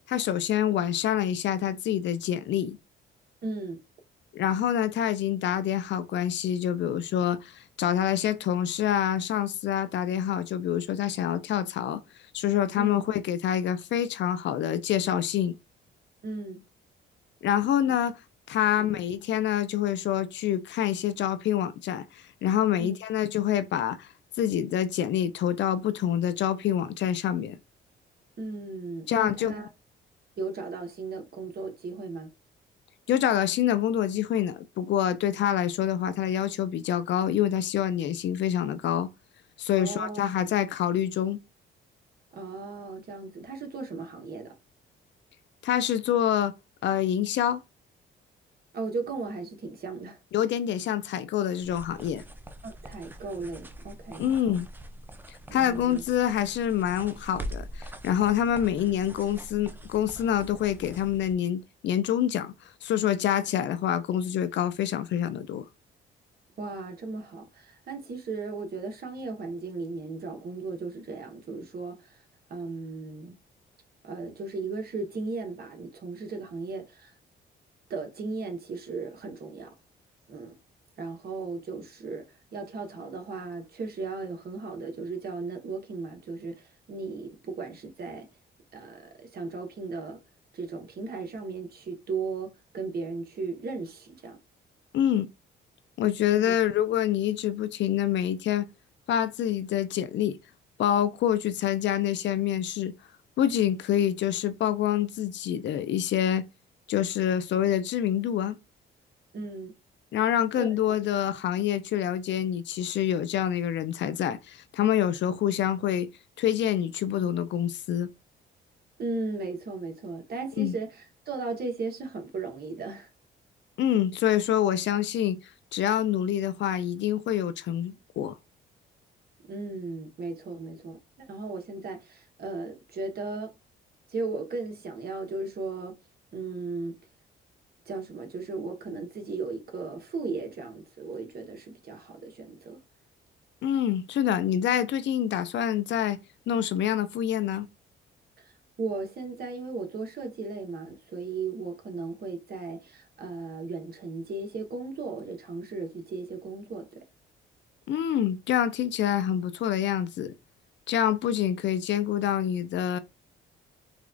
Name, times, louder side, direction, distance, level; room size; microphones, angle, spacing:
voice 1, 0.1-2.8 4.3-12.0 12.3-15.6 17.4-18.2 18.5-22.1 22.4-24.1 24.4-27.6 29.1-29.6 33.1-39.1 39.6-41.4 45.6-46.5 46.8-47.6 50.3-52.2 54.2-54.7 55.5-62.5 62.8-65.7 94.9-95.3 96.0-98.7 99.1-100.4 100.8-103.0 103.4-106.5 106.9-108.6 110.1-116.1 116.4-118.1 120.6-120.7 123.8-125.4 125.7-128.3 143.6-146.2 146.5-147.7 157.9-160.3 160.9-163.0, left 10 dB, 65° left, 0.4 m, -26 dB
voice 2, 3.4-3.8 12.7-13.0 16.2-16.6 17.9-18.0 18.7-18.9 22.8-23.0 28.4-29.7 30.4-32.3 39.7-40.2 42.3-44.5 48.7-50.2 52.6-54.6 55.5-56.0 66.6-72.2 72.5-73.4 74.0-77.1 77.9-79.7 80.3-80.5 81.0-82.3 82.5-88.3 88.7-90.2 90.5-94.4 96.3-96.5 109.3-109.8 110.6-110.9 119.0-123.1 129.5-133.5 134.1-136.0 136.3-137.0 137.9-142.8 148.4-148.5 148.8-157.0, right 3 dB, 50° right, 1.1 m, -36 dB
sound 1, 51.6-61.3, right 1 dB, 10° right, 0.5 m, -43 dB
4.8 x 2.4 x 2.5 m
cardioid pair, 90°, 20 cm